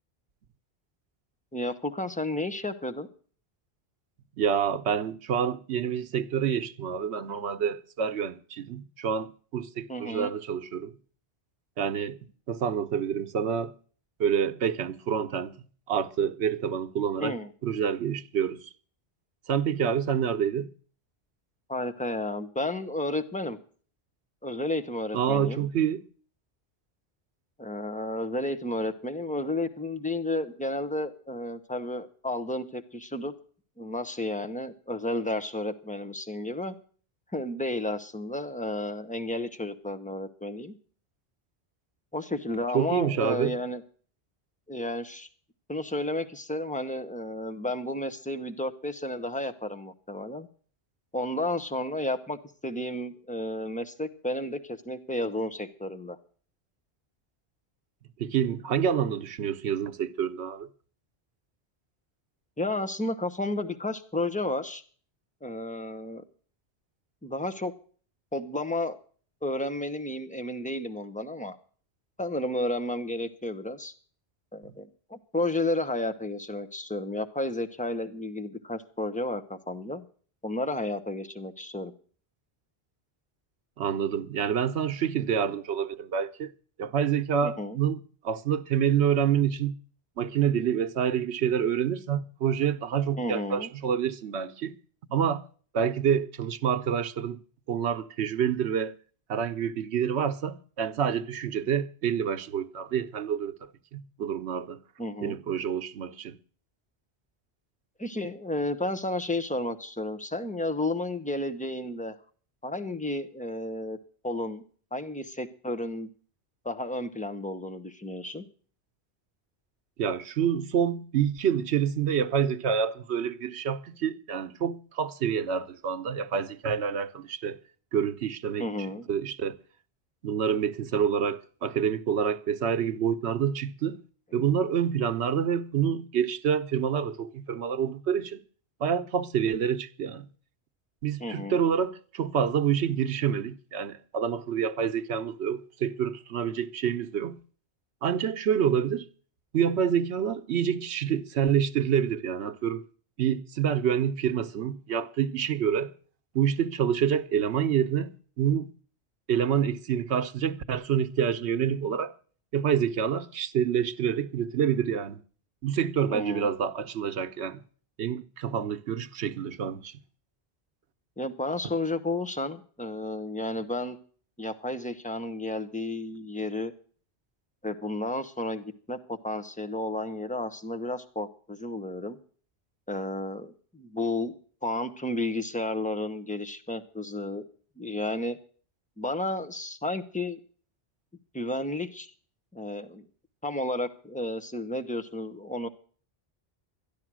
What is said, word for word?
Ya Furkan sen ne iş yapıyordun? Ya ben şu an yeni bir sektöre geçtim abi. Ben normalde siber güvenlikçiydim. Şu an full Hı stack hı. projelerde çalışıyorum. Yani nasıl anlatabilirim sana? Böyle backend, frontend artı veri tabanı kullanarak Hı. projeler geliştiriyoruz. Sen peki abi sen neredeydin? Harika ya. Ben öğretmenim. Özel eğitim Aa, öğretmeniyim. çok iyi. Ee, özel eğitim öğretmeniyim. Özel eğitim deyince genelde e, tabii aldığım tepki şudur. Nasıl yani? Özel ders öğretmeni misin gibi. Değil aslında. Ee, engelli çocukların öğretmeniyim. O şekilde Çok ama iyiymiş e, abi. yani yani ş- şunu söylemek isterim hani e, ben bu mesleği bir dört beş sene daha yaparım muhtemelen. Ondan sonra yapmak istediğim e, meslek benim de kesinlikle yazılım sektöründe. Peki hangi alanda düşünüyorsun yazılım sektöründe abi? Ya aslında kafamda birkaç proje var. Ee, daha çok kodlama öğrenmeli miyim emin değilim ondan ama sanırım öğrenmem gerekiyor biraz. Ee, o projeleri hayata geçirmek istiyorum. Yapay zeka ile ilgili birkaç proje var kafamda. Onları hayata geçirmek istiyorum. Anladım. Yani ben sana şu şekilde yardımcı olabilirim belki. Yapay Hı hı, zekanın aslında temelini öğrenmen için makine dili vesaire gibi şeyler öğrenirsen projeye daha hı çok hı, yaklaşmış olabilirsin belki. Ama belki de çalışma arkadaşların konularda tecrübelidir ve herhangi bir bilgileri varsa yani sadece düşüncede belli başlı boyutlarda yeterli oluyor tabii ki bu durumlarda hı hı. yeni proje oluşturmak için. Peki, e, ben sana şeyi sormak istiyorum. Sen yazılımın geleceğinde hangi e, kolun, hangi sektörün daha ön planda olduğunu düşünüyorsun? Ya şu son bir iki yıl içerisinde yapay zeka hayatımıza öyle bir giriş yaptı ki yani çok top seviyelerde şu anda. Yapay zeka ile alakalı işte görüntü Hı işlemek hı, çıktı, işte bunların metinsel olarak, akademik olarak vesaire gibi boyutlarda çıktı. Ve bunlar ön planlarda ve bunu geliştiren firmalar da çok iyi firmalar oldukları için bayağı top seviyelere çıktı yani. Biz hı Türkler hı, olarak çok fazla bu işe girişemedik. Yani adam akıllı bir yapay zekamız da yok. Bu sektöre tutunabilecek bir şeyimiz de yok. Ancak şöyle olabilir. Bu yapay zekalar iyice kişiselleştirilebilir. Yani atıyorum bir siber güvenlik firmasının yaptığı işe göre bu işte çalışacak eleman yerine bu eleman eksiğini karşılayacak personel ihtiyacına yönelik olarak yapay zekalar kişiselleştirerek üretilebilir yani. Bu sektör hı bence hı. biraz daha açılacak yani. Benim kafamdaki görüş bu şekilde şu an için. Ya bana soracak olursan, e, yani ben yapay zekanın geldiği yeri ve bundan sonra gitme potansiyeli olan yeri aslında biraz korkutucu buluyorum. E, bu kuantum bilgisayarların gelişme hızı, yani bana sanki güvenlik, e, tam olarak e, siz ne diyorsunuz onu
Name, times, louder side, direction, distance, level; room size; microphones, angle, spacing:
voice 1, 1.5-3.1 9.9-10.3 17.2-17.5 21.7-23.6 24.4-25.7 27.6-33.3 33.8-36.7 37.3-40.7 42.1-43.8 44.7-45.3 45.7-50.5 51.1-52.4 52.6-56.2 62.6-64.8 65.4-66.2 67.2-67.7 68.3-69.0 69.4-71.6 72.2-73.9 74.5-80.0 80.4-81.9 87.4-87.8 93.2-93.7 105.0-105.4 108.0-112.2 112.6-114.0 114.2-114.6 114.9-116.1 116.6-118.4 128.6-129.0 134.3-134.4 141.2-141.6 166.1-166.5 171.2-174.0 174.4-176.7 177.6-182.2 182.9-184.4 184.6-187.4 187.8-188.4 189.0-190.4 191.3-192.1 192.5-193.0 193.4-195.7, left 1 dB, 10° left, 0.9 m, -32 dB
voice 2, 4.4-11.0 11.8-12.2 12.5-13.7 14.2-15.6 15.9-17.3 17.6-18.6 19.5-20.7 25.1-26.0 42.7-43.6 58.2-60.7 74.7-74.8 83.8-86.5 86.8-89.8 90.2-94.7 95.1-95.4 95.7-97.4 97.7-98.9 99.3-103.6 103.9-104.8 105.2-106.4 120.0-127.6 127.9-128.7 129.1-129.6 130.2-134.0 134.3-138.4 138.8-140.3 141.0-147.4 148.0-149.1 149.5-152.8 153.2-155.9 156.3-158.1 158.4-158.7 159.3-162.1 162.5-165.2 165.6-167.6 168.0-169.9, right 8 dB, 85° right, 1.1 m, -27 dB
12.5 x 11.5 x 6.1 m
omnidirectional pair, 1.1 m